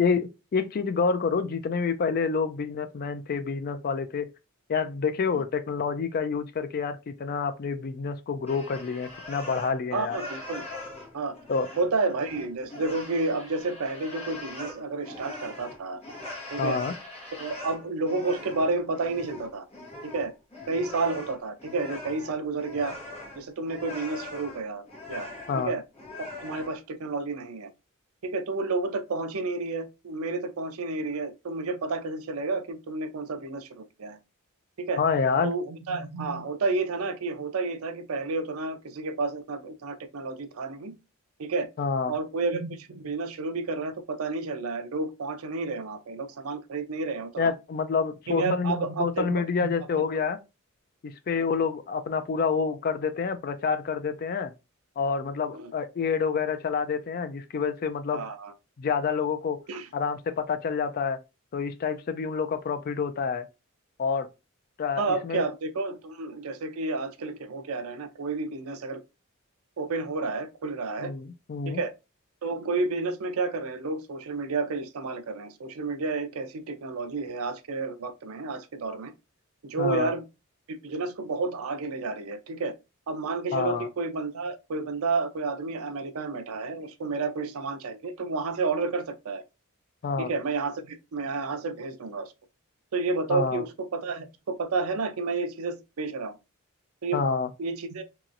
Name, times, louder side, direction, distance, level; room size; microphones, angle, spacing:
voice 1, 0.0-4.3 4.7-10.2 11.5-11.7 16.5-16.9 25.5-25.7 35.0-35.5 41.8-42.1 47.4-50.4 51.0-54.5 55.0-58.3 58.8-59.6 59.9-61.2 61.5-63.5 64.0-64.3 64.8-65.5 71.0-71.8 79.8-80.1 83.5-83.9 90.0-90.3 93.3-93.6 97.1-97.5, left 5 dB, 45° left, 0.4 m, -28 dB
sound 1, 8.5-9.8 10.1-26.8, left 2 dB, 30° left, 1.0 m, -41 dB
voice 2, 9.9-10.6 11.1-11.3 11.8-16.0 16.5-16.8 17.4-19.7 20.0-20.3 20.7-23.0 23.4-24.8 25.1-25.3 25.6-25.8 26.4-27.7 28.2-34.2 34.8-35.0 35.4-41.0 41.4-41.7 42.1-47.5 48.3-49.7 55.5-55.7 58.1-58.5 59.7-59.9 65.0-69.0 69.8-71.1 71.7-71.9 72.4-79.1 79.6-80.3 80.7-82.7 83.1-89.4 90.2-92.3 92.9-96.4 97.0-97.2 97.6-98.0, right 3 dB, 75° right, 0.5 m, -31 dB
3.0 x 2.9 x 2.5 m
head